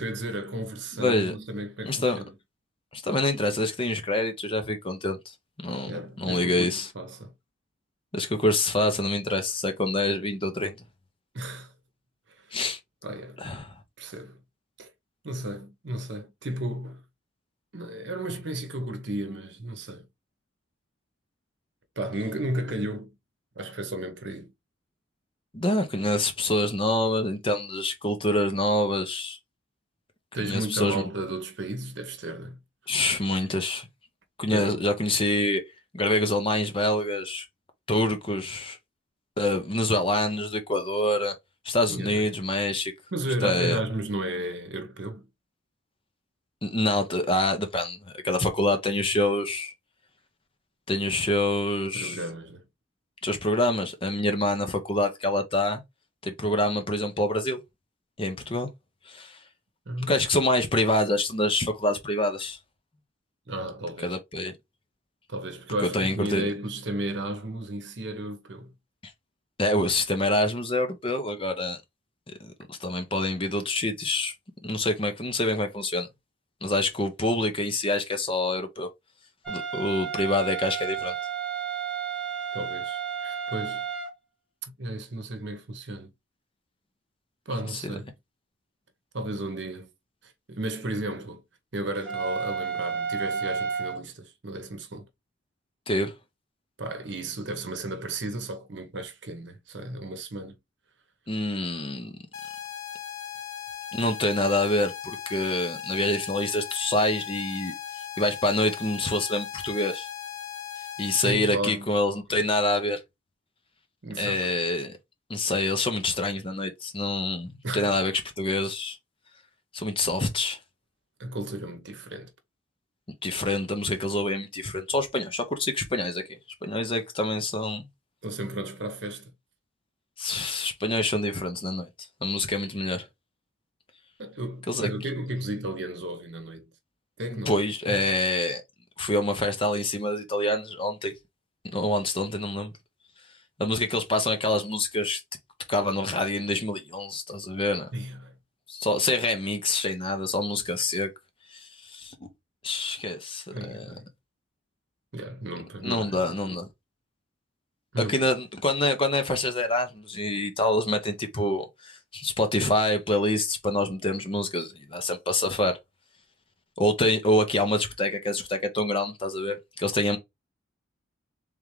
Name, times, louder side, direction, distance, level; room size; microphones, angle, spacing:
voice 1, 0.0-2.3 5.9-7.3 11.3-11.7 12.3-12.6 13.0-13.4 14.0-14.4 14.8-14.9 15.2-17.0 17.7-20.0 22.0-23.2 23.6-24.5 30.3-32.6 34.5-34.9 41.9-42.2 43.1-45.3 51.9-52.6 59.9-60.3 63.5-64.2 65.3-68.7 82.5-83.8 84.6-86.1 87.5-88.1 89.1-89.9 90.2-91.4 91.7-95.1 96.8-100.6 111.2-111.9 112.3-112.5 114.0-114.5 117.6-117.9 121.2-122.3 128.2-129.3 134.2-136.7 137.2-137.6 137.9-138.0 147.9-148.3 153.5-154.1 155.1-156.6 157.9-158.3, right 1 dB, 60° right, 0.9 m, -34 dB
voice 2, 1.0-1.3 1.8-2.2 2.9-5.3 5.6-6.9 8.1-10.7 12.5-12.8 13.4-13.7 25.5-29.4 30.4-31.0 32.9-33.9 34.4-35.6 35.9-37.5 37.9-38.8 39.4-41.3 41.6-42.9 43.4-43.8 46.6-48.0 48.2-49.7 50.9-52.2 53.2-55.8 56.2-57.6 58.2-58.7 59.1-59.4 60.1-62.6 64.0-64.5 65.9-66.5 69.0-69.1 69.6-71.8 72.4-74.3 74.6-76.1 76.6-78.9 79.5-81.1 87.7-87.9 95.9-96.1 101.3-102.1 103.9-110.1 111.0-113.0 114.2-114.9 115.3-119.0 119.7-120.6 123.2-126.2 126.6-127.8 130.2-131.9 132.2-133.1 134.7-134.9 137.5-138.6 139.0-141.1 141.7-142.7 143.6-145.2 145.7-147.9 148.7-151.1 151.5-152.3 152.6-153.9 155.8-156.7 158.1-165.8 166.8-170.2, left 1 dB, 25° left, 0.7 m, -26 dB
sound 1, 79.4-84.1 92.0-94.0, right 7 dB, 5° left, 1.5 m, -32 dB
sound 2, 102.3-111.3, left 9 dB, 85° left, 1.0 m, -38 dB
3.7 x 3.5 x 3.1 m
head